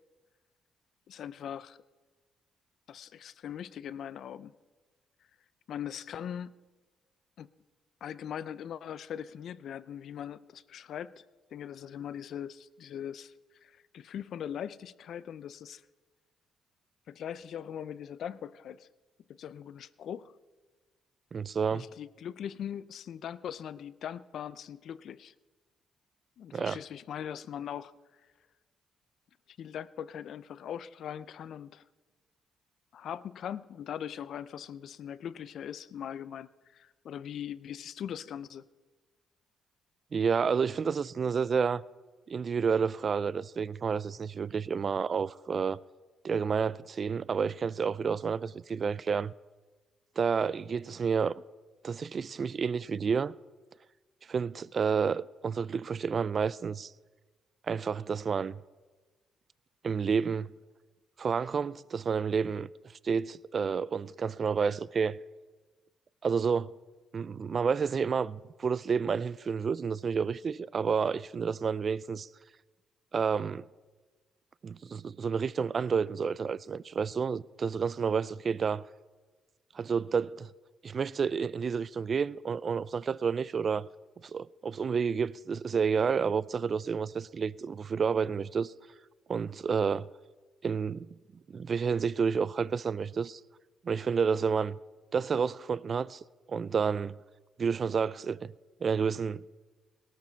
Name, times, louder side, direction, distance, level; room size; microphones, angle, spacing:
voice 1, 1.1-1.8 2.9-4.5 5.7-6.5 7.4-7.5 8.0-11.2 11.5-13.3 13.6-15.8 17.1-18.9 19.3-20.3 21.7-25.3 26.4-27.9 29.6-31.8 32.9-38.6, left 9 dB, 65° left, 0.5 m, -40 dB
voice 2, 21.3-21.9 26.5-26.8 40.1-41.8 42.3-45.8 46.2-49.3 50.2-51.3 51.8-53.3 54.3-56.9 57.7-58.6 59.8-60.5 61.2-62.7 63.0-65.2 66.2-66.8 67.1-72.3 73.1-73.6 74.6-78.9 79.7-80.5 80.8-83.9 84.2-88.7 89.3-90.1 90.6-91.1 91.5-93.4 93.8-94.8 95.1-96.2 96.5-97.1 97.6-98.5 98.8-99.4, right 6 dB, 45° right, 0.3 m, -30 dB
18.0 x 12.5 x 4.5 m
cardioid pair, 90°, 0 cm